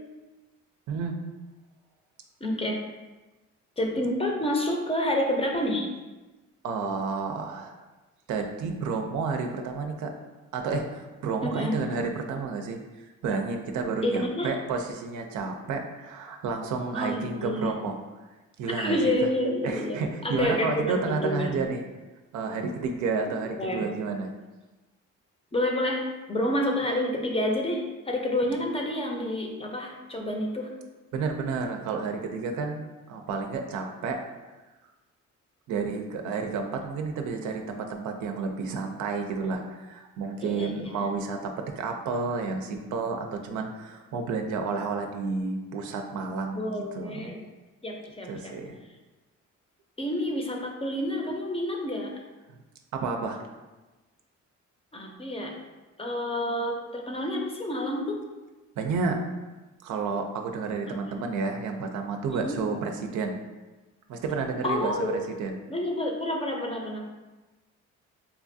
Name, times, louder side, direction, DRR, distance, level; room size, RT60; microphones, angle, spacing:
voice 1, 0.9-1.2 6.6-7.7 8.3-10.1 10.5-12.8 13.2-18.0 18.6-19.2 19.6-21.8 22.3-24.3 28.5-28.6 31.1-34.2 35.7-47.3 48.2-48.8 52.9-53.4 58.8-59.2 59.8-63.4 64.1-65.6, right 4 dB, 75° right, 4 dB, 0.5 m, -31 dB
voice 2, 2.4-2.8 3.8-5.9 11.4-11.8 14.0-14.5 16.9-17.7 18.8-21.7 23.6-23.8 25.5-30.7 40.4-40.9 46.5-47.4 47.8-48.5 50.0-52.1 54.9-55.5 56.0-58.2 60.9-61.1 62.3-62.6 64.6-65.2 65.7-67.0, left 1 dB, 20° left, 0 dB, 0.6 m, -29 dB
4.3 x 2.4 x 2.6 m, 1.1 s
cardioid pair, 90°, 30 cm